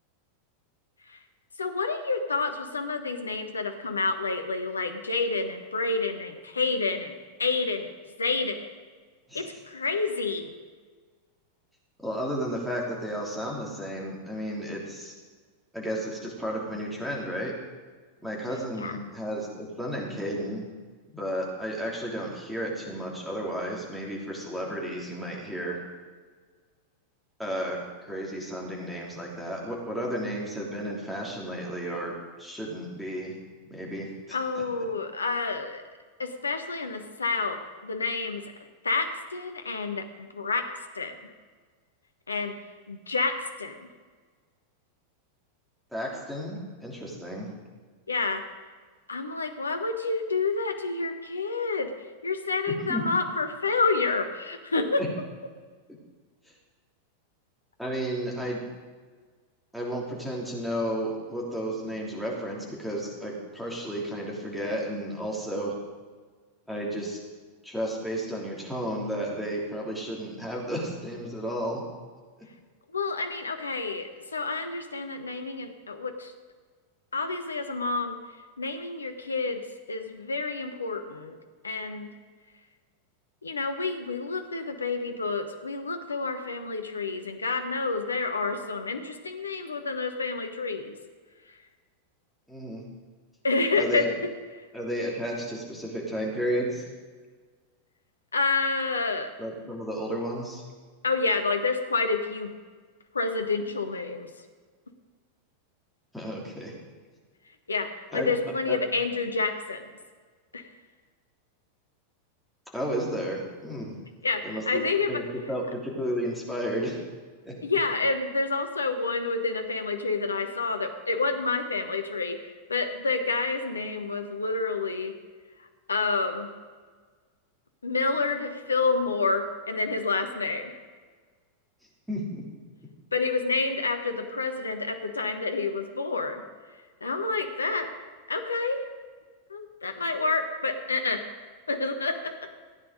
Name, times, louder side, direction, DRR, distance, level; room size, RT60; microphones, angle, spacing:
voice 1, 1.6-7.9 8.2-8.7 9.3-10.5 18.8-18.9 34.3-35.8 36.2-38.4 38.8-40.7 40.9-41.3 42.3-42.5 42.9-43.8 48.1-48.4 49.1-51.9 52.2-55.0 72.9-76.3 77.1-78.2 78.6-79.6 79.9-81.4 81.6-82.1 83.4-90.9 91.5-91.6 93.4-94.0 98.3-99.3 101.0-102.5 103.1-104.3 107.7-109.9 110.5-110.6 114.2-115.2 117.6-125.2 125.9-126.5 127.8-130.7 133.1-136.4 137.0-137.9 138.3-138.8 139.5-141.2 141.7-142.3, left 3 dB, 75° left, 7 dB, 1.2 m, -29 dB
voice 2, 12.0-15.1 15.7-17.5 18.2-20.7 21.1-25.8 27.4-33.4 33.7-34.6 45.9-47.5 52.7-53.0 55.0-55.1 57.8-58.6 59.7-65.7 66.7-67.2 67.6-71.8 92.5-92.8 93.8-94.1 94.7-96.8 99.4-100.6 106.1-106.7 108.1-108.3 108.7-108.8 112.7-114.0 114.4-114.8 115.1-115.2 115.5-117.0 117.4-117.5 132.1-132.4, equal, ahead, -4 dB, 3.4 m, -32 dB
15.0 x 9.6 x 5.2 m, 1.5 s
figure-of-eight pair, 90°, 0 cm